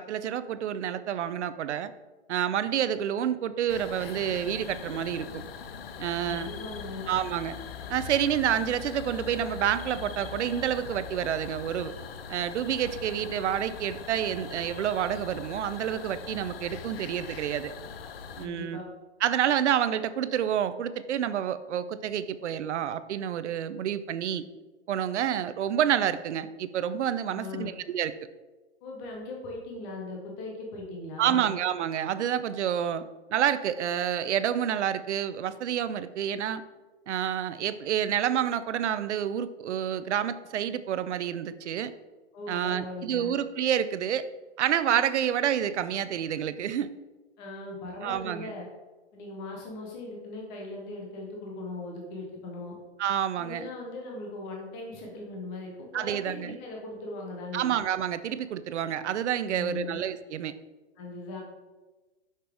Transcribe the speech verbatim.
பத்து லட்ச ரூவா போட்டு ஒரு நிலத்த வாங்குனா கூட, அ மறுபடியும் அதுக்கு லோன் போட்டு நம்ம வந்து வீடு கட்டுற மாரி இருக்கும். அ ஆமாங்க. அ சரின்னு இந்த அஞ்சு லட்சத்த கொண்டு போய் நம்ம பேங்க்ல போட்டா கூட இந்த அளவுக்கு வட்டி வராதுங்க. ஒரு அ டூ பிஹெச்கே வீட்ட வாடகைக்கு எடுத்தா என் எவ்வளோ வாடகை வருமோ, அந்த அளவுக்கு வட்டி நமக்கு எடுக்கவும் தெரியறது கிடையாது. ம். அதனால வந்து அவங்கள்ட்ட குடுத்துருவோம். குடுத்துட்டு நம்ம வ வ குத்தகைக்கு போயிரலாம் அப்படின்னு ஒரு முடிவு பண்ணி போனோங்க. ரொம்ப நல்லா இருக்குங்க. இப்ப ரொம்ப வந்து ஆ. மனசுக்கு நிம்மதியா இருக்கு. ஓ! இப்ப அங்கேயே போயிட்டீங்களா? அந்த குத்தகைக்கே போயிட்டீங்களா? ஆமாங்க, ஆமாங்க. அதுதான் கொஞ்சம் நல்லாருக்கு. அ இடமும் நல்லாருக்கு, வசதியாவும் இருக்கு. ஏன்னா, அ எப் எ நிலம் வாங்குனா கூட நான் வந்து ஊருக்கு அ கிராமத்து சைடு போற மாரி இருந்துச்சு. ஓ! ஆ இது பரவால்லங்க. ஊருக்குள்ளேயே இருக்குது. ஆனா வாடகைய விட இது கம்மியா தெரியுது எங்களுக்கு. ஆ பரவால்லங்க. ஆமாங்க, இப்ப நீங்க மாசம் மாசம் இதுக்குன்னே கையிலேருந்து எடுத்து எடுத்து குடுக்கணும், ஒதுக்கி வச்சுக்கணும். ஆமாங்க. இதுனா வந்து நம்மளுக்கு ஒன் டைம் செட்டில்மெண்ட் மாதிரி இருக்கும். போட்டோனே அதேதாங்க. திருப்பி அத குடுத்துருவாங்க தானே? ஆமாங்க, ஆமாங்க. திருப்பி குடுத்துருவாங்க. அதுதான் இங்க ஒரு ம். நல்ல விஷயமே. அதுதான்.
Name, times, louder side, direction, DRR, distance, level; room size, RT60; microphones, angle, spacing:
voice 1, 0.0-1.9 2.3-5.4 6.0-6.5 7.1-7.6 7.9-11.9 12.3-17.7 18.4-18.8 19.2-24.4 24.9-28.1 31.2-36.6 37.1-41.9 42.5-44.3 44.6-46.9 48.0-48.5 53.0-53.7 55.9-56.6 57.5-60.5, right 9 dB, 80° right, 13 dB, 0.7 m, -28 dB
sound 1, 3.7-18.5, left 7 dB, 55° left, 0.8 m, -41 dB
voice 2, 6.3-7.0 18.4-18.8 27.3-27.7 28.8-31.5 42.3-43.3 47.4-48.7 49.1-52.7 53.4-57.7 59.5-60.0 61.0-61.4, left 2 dB, 10° left, -1 dB, 0.5 m, -39 dB
6.0 x 5.8 x 4.8 m, 1.2 s
hypercardioid pair, 175°, 34 cm